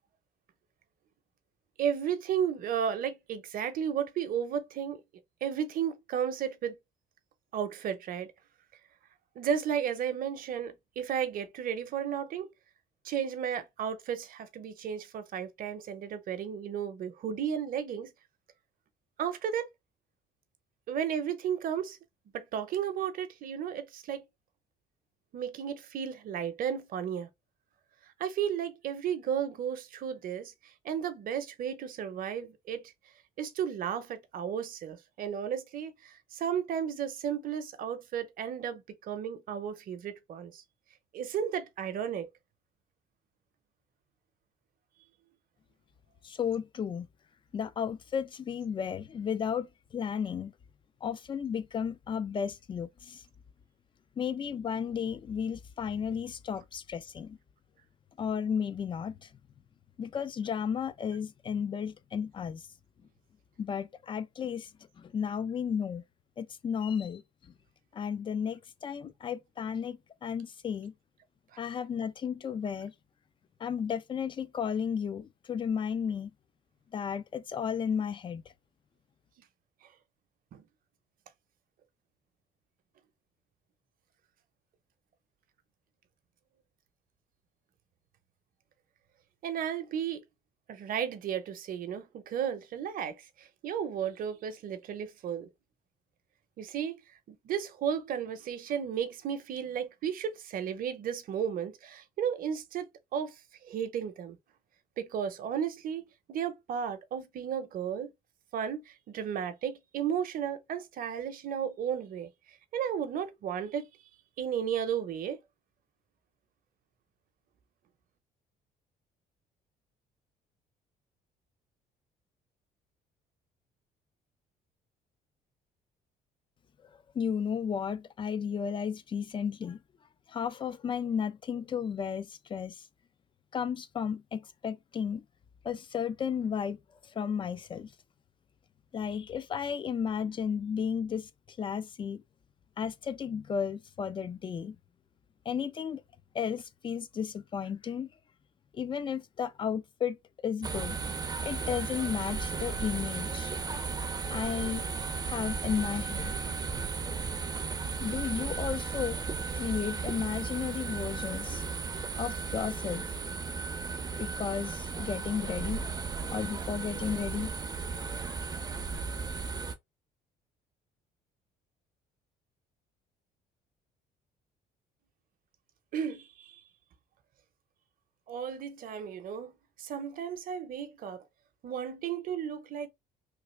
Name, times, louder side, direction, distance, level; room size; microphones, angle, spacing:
voice 1, 1.8-5.0 5.4-6.8 7.5-8.3 9.4-12.5 13.0-18.1 19.2-19.7 20.9-22.0 22.3-24.2 25.3-27.3 28.2-32.9 33.4-40.6 41.1-42.3 80.5-80.6 89.4-90.2 90.7-95.5 96.6-97.0 97.3-102.9 103.1-103.3 103.6-104.4 105.0-106.0 106.3-108.1 108.5-112.3 112.7-113.9 114.4-115.4 175.9-176.6 178.3-179.5 179.8-181.2 181.6-182.9, right 8 dB, 55° right, 0.7 m, -34 dB
voice 2, 46.2-47.1 47.5-50.5 51.0-53.2 54.2-57.4 58.2-59.3 60.0-62.6 63.6-64.7 65.0-66.0 66.4-67.2 67.9-70.9 71.6-72.9 73.6-76.3 76.9-78.4 127.1-129.8 130.3-132.9 133.5-135.2 135.6-137.9 138.9-142.2 142.8-144.8 145.5-146.0 146.3-148.1 148.7-150.2 150.4-151.0 151.4-153.5 154.3-156.3 158.0-159.2 159.5-161.7 162.1-163.0 163.5-163.6 164.2-165.9 166.3-167.5 167.8-168.2, left 7 dB, 30° left, 0.4 m, -33 dB
sound 1, 150.6-169.7, right 5 dB, 25° right, 0.6 m, -35 dB
3.2 x 2.4 x 3.2 m
cardioid pair, 110°, 17 cm